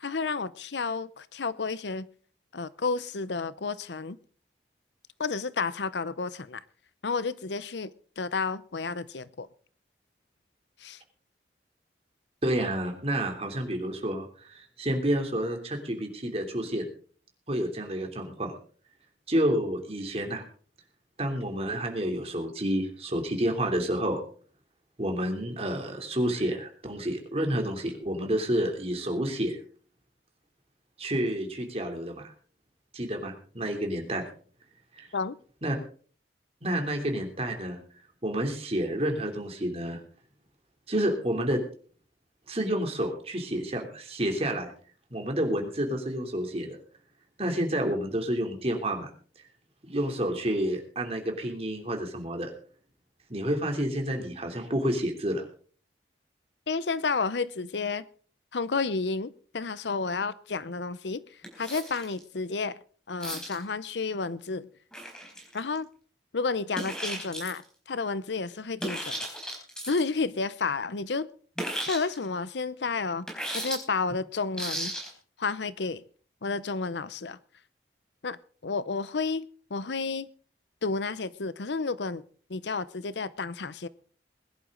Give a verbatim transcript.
它会让我跳跳过一些呃构思的过程，或者是打草稿的过程啦，然后我就直接去得到我要的结果。对呀，那好像比如说，先不要说 ChatGPT 的出现会有这样的一个状况，就以前呐、啊，当我们还没有有手机、手提电话的时候，我们呃书写东西，任何东西，我们都是以手写去去交流的嘛，记得吗？那一个年代，嗯，那那那一个年代呢，我们写任何东西呢，就是我们的是用手去写下写下来，我们的文字都是用手写的。那现在我们都是用电话嘛，用手去按那个拼音或者什么的，你会发现现在你好像不会写字了。因为现在我会直接通过语音跟他说我要讲的东西，他就会帮你直接呃转换去文字，然后如果你讲的精准啊，他的文字也是会精准，然后你就可以直接发了。你就所以为什么现在哦，我就要把我的中文还回给我的中文老师啊？那我我会我会读那些字，可是如果你叫我直接在当场写，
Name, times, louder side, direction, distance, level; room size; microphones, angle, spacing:
voice 1, 0.0-2.1 2.5-4.2 5.2-6.6 7.0-7.9 8.2-9.5 10.8-11.0 35.1-35.4 56.7-58.0 58.5-62.8 63.1-64.7 65.5-65.9 66.3-69.3 69.9-71.3 71.8-73.3 73.5-74.9 75.4-76.0 76.4-77.4 78.2-80.3 80.8-82.2 82.5-83.9, left 4 dB, 80° left, 0.7 m, -31 dB
voice 2, 12.4-16.8 17.5-18.5 19.3-20.4 21.2-24.2 25.0-29.6 31.0-32.3 32.9-34.2 34.9-35.1 35.6-35.8 36.6-37.8 38.2-40.0 40.9-41.6 42.5-44.7 45.1-46.8 47.4-49.1 49.8-52.5 53.3-55.4, right 1 dB, 35° right, 3.2 m, -29 dB
sound 1, 61.4-62.2 63.2-63.6 64.9-65.8 66.8-67.6 68.8-70.1 71.6-72.2 73.3-73.8 74.6-75.1, equal, 5° left, 4.2 m, -35 dB
21.0 x 11.0 x 3.9 m
head